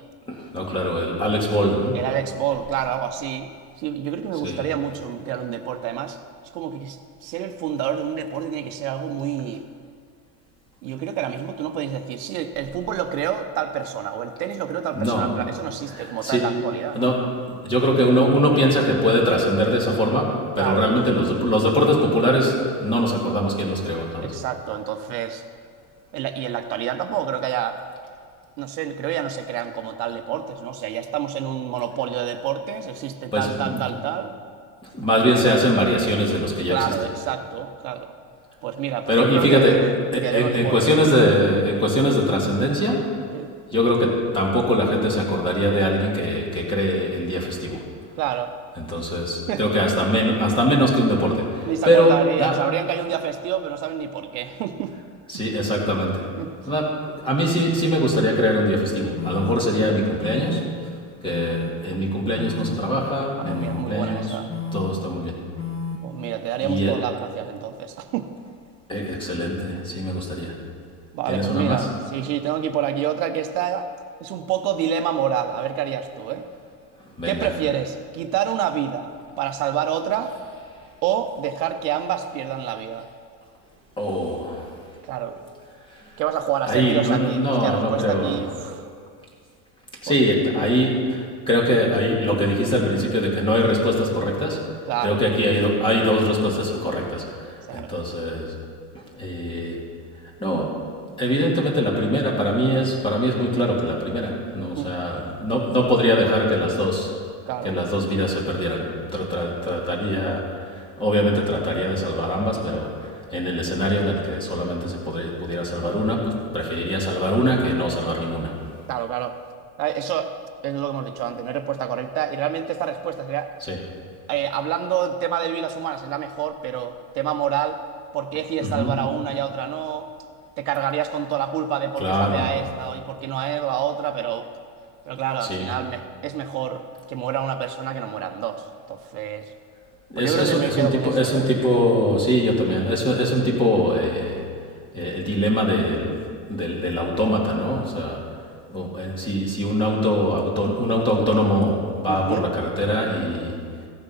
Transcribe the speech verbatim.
No, claro, el Alex Ball. El Alex Ball, claro, algo así. Sí, yo creo que me gustaría sí. mucho crear un deporte. Además, es como que ser el fundador de un deporte tiene que ser algo muy... Yo creo que ahora mismo tú no puedes decir, sí, el, el fútbol lo creó tal persona o el tenis lo creó tal persona. No. En plan, eso no existe como tal sí. en la actualidad. No, yo creo que uno, uno piensa que puede trascender de esa forma, pero claro. realmente los, los deportes populares no nos acordamos quién los creó, ¿no? Exacto, entonces... En la, y en la actualidad tampoco creo que haya... No sé, creo que ya no se crean como tal deportes, ¿no? O sea, ya estamos en un monopolio de deportes, existe pues, tal, tal, tal, tal. Más bien se hacen variaciones de los que ya claro, existen. Exacto, claro. Pues mira... Pero y fíjate, en, en, cuestiones de, en cuestiones de trascendencia, yo creo que tampoco la gente se acordaría de alguien que, que cree el día festivo. Claro. Entonces, creo que hasta, men, hasta menos que un deporte. Ni se pero, acordaría, sabrían que hay un día festivo, pero no saben ni por qué. Sí, exactamente. A mí sí, sí me gustaría crear un día festivo. A lo mejor sería en mi cumpleaños, que en mi cumpleaños no se trabaja, en mi cumpleaños todo está muy bien. Pues mira, te daríamos todas las gracias entonces. Eh, excelente, sí me gustaría. Vale, ¿tienes pues una mira, más? Sí, sí, tengo aquí por aquí otra que esta es un poco dilema moral. A ver qué harías tú, ¿eh? Venga. ¿Qué prefieres? ¿Quitar una vida para salvar otra o dejar que ambas pierdan la vida? Oh... Claro. ¿Qué vas a jugar a seguir? No, aquí? No, no, no creo. Aquí. Sí, ahí creo que ahí lo que dijiste al principio de que no hay respuestas correctas, claro. creo que aquí hay, hay dos respuestas incorrectas. Claro. Entonces, eh, no, evidentemente la primera para mí es para mí es muy claro que la primera, no, o sea, no, no podría dejar que las dos claro. que las dos vidas se perdieran. Trataría, obviamente trataría de salvar ambas, pero en el escenario en el que solamente se podría, pudiera salvar una, pues preferiría salvar una que no salvar ninguna. Claro, claro. Eso es lo que hemos dicho antes, no hay respuesta correcta y realmente esta respuesta sería... Sí. Eh, hablando del tema de vidas humanas es la mejor, pero tema moral, ¿por qué decides salvar uh-huh. a una y a otra no? Te cargarías con toda la culpa de por qué claro. salve a esta y por qué no a él o a otra, pero, pero claro, sí. al final me, es mejor que muera una persona que no mueran dos. Entonces... Es, es, un, es, un tipo, es un tipo, sí, yo también, es, es un tipo eh, eh, el dilema de, de, del autómata, ¿no? O sea, si, si un, auto, auto, un auto autónomo va por la carretera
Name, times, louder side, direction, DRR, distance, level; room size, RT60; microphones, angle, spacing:
voice 1, 0.3-2.0 4.4-4.6 14.9-15.3 15.9-16.4 16.9-17.3 17.6-24.3 33.3-33.8 34.8-36.9 39.1-39.8 40.1-43.1 43.7-47.8 48.8-52.6 55.3-56.2 56.7-60.6 61.2-64.4 64.7-65.4 66.6-67.0 68.9-70.5 71.3-71.9 77.2-77.5 84.0-84.7 85.3-85.4 85.9-86.0 86.7-88.4 90.0-94.7 95.0-98.6 99.2-99.8 100.4-100.7 101.2-107.1 107.6-118.5 123.6-123.8 128.6-129.0 132.0-132.5 135.4-135.6 140.1-144.4 144.9-146.2 146.5-148.2 148.7-153.5, equal, 10° left, -1 dB, 1.9 m, -22 dB
voice 2, 1.9-3.5 3.8-6.2 6.5-9.6 10.8-17.1 20.6-20.9 24.2-25.4 26.1-27.8 28.6-34.4 36.7-38.1 38.6-41.0 43.3-43.5 48.2-48.5 49.5-49.6 51.7-54.9 55.5-55.6 56.2-56.5 63.4-64.5 66.0-68.3 71.1-73.9 74.2-76.5 77.3-80.3 81.0-83.1 85.0-85.4 86.2-88.9 90.1-90.2 94.9-95.2 97.7-97.9 104.7-104.9 107.5-107.7 118.9-119.4 119.8-120.4 120.6-123.5 124.3-127.8 128.1-130.1 130.6-134.5 135.1-139.5 140.2-141.5 152.1-152.5, right 10 dB, 80° right, 8 dB, 0.9 m, -27 dB
sound 1, 58.5-58.6 59.1-59.6 60.2-60.6 61.3-61.7 62.4-62.8 63.4-63.8 64.5-64.9 65.6-66.0, left 5 dB, 25° left, 1.8 m, -30 dB
15.0 x 7.0 x 5.5 m, 2.1 s
supercardioid pair, 145°, 48 cm